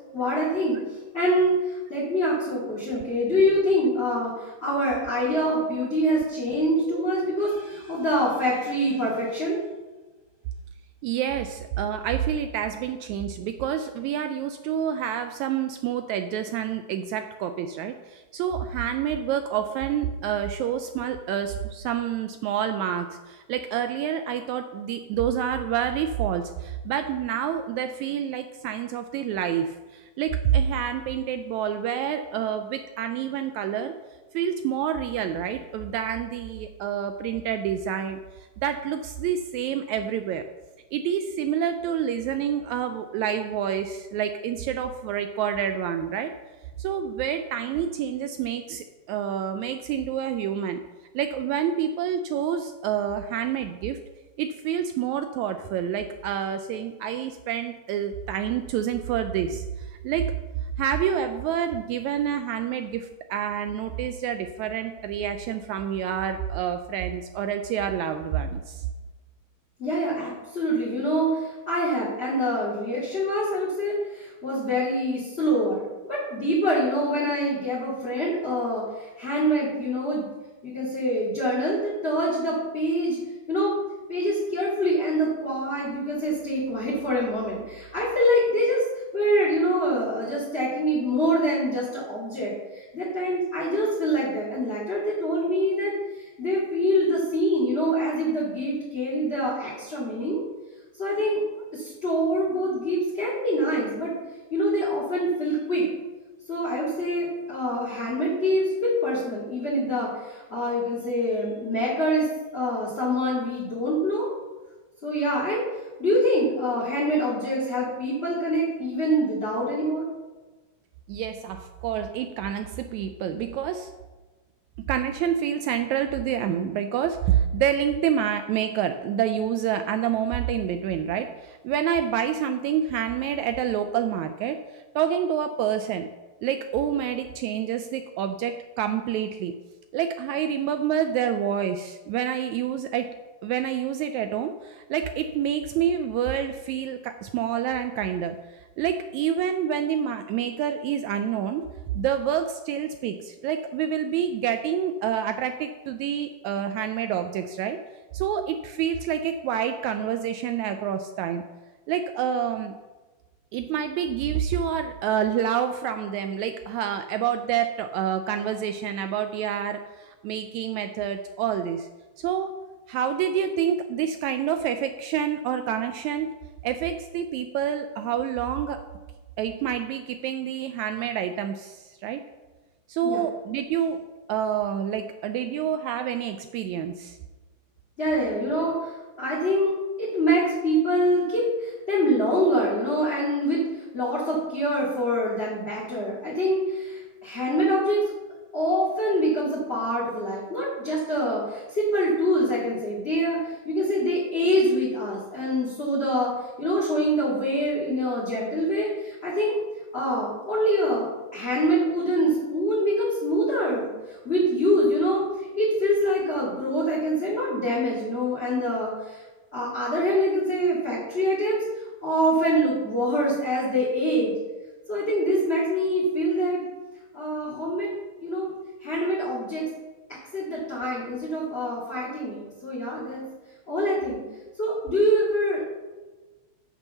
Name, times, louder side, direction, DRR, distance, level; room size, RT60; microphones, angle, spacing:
voice 1, 0.1-9.6 69.8-80.3 80.6-83.2 83.5-83.8 84.1-88.8 89.1-100.4 100.9-101.4 101.7-104.1 104.5-105.9 106.5-112.3 112.5-114.3 115.0-115.7 116.0-120.1 183.0-183.2 188.0-189.7 190.0-198.0 198.5-209.6 209.9-219.2 219.5-224.4 224.9-226.6 227.1-227.9 228.2-228.5 228.8-229.7 230.1-233.2 233.7-234.2 234.6-235.6, equal, 20° left, -7 dB, 2.1 m, -25 dB
voice 2, 11.0-34.0 34.3-40.4 40.9-46.3 46.8-50.8 51.1-54.0 54.4-60.4 60.8-68.9 121.1-123.9 124.9-136.1 136.4-139.6 139.9-143.1 143.4-151.7 151.9-157.8 158.1-161.5 161.9-162.7 163.5-172.6 172.9-176.3 176.6-178.8 179.4-182.2 182.9-187.2, right 9 dB, 80° right, 8 dB, 1.8 m, -28 dB
9.0 x 6.2 x 6.8 m, 1.2 s
omnidirectional pair, 3.6 m